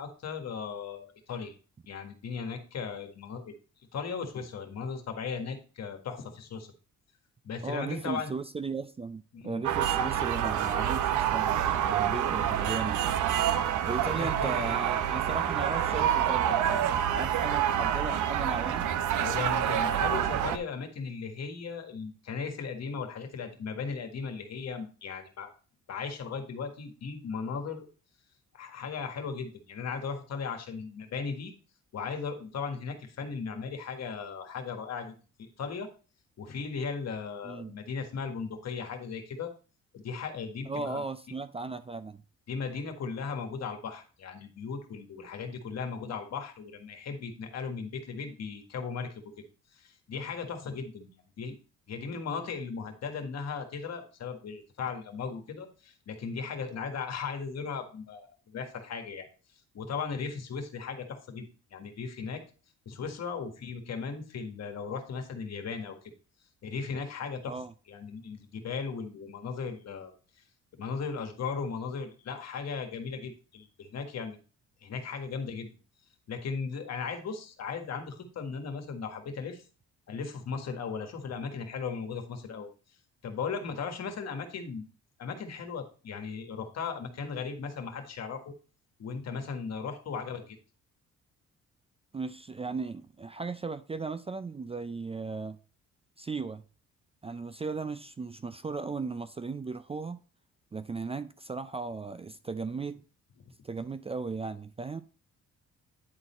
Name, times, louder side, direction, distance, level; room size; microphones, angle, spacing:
voice 1, 0.0-1.5 1.9-3.5 3.9-6.7 7.4-8.3 9.3-9.6 14.0-14.8 19.1-25.5 25.9-27.9 28.5-31.5 31.9-35.9 36.4-39.5 39.9-41.0 42.5-49.4 49.7-51.1 51.4-51.6 51.9-59.3 59.7-62.4 62.8-66.0 66.6-67.6 67.9-70.1 70.7-74.4 74.8-75.7 76.3-79.6 80.1-82.7 83.2-84.8 85.2-88.5 89.0-90.6 103.4-103.5, left 5 dB, 60° left, 1.6 m, -37 dB
voice 2, 7.6-13.0 13.8-18.9 37.4-37.7 40.7-42.2 67.5-67.7 92.1-95.6 96.2-96.6 97.2-100.2 100.7-103.0 103.6-105.0, right 4 dB, 20° right, 0.4 m, -36 dB
sound 1, 9.6-20.6, right 10 dB, 80° right, 0.8 m, -27 dB
9.7 x 4.0 x 4.3 m
cardioid pair, 90°, 30 cm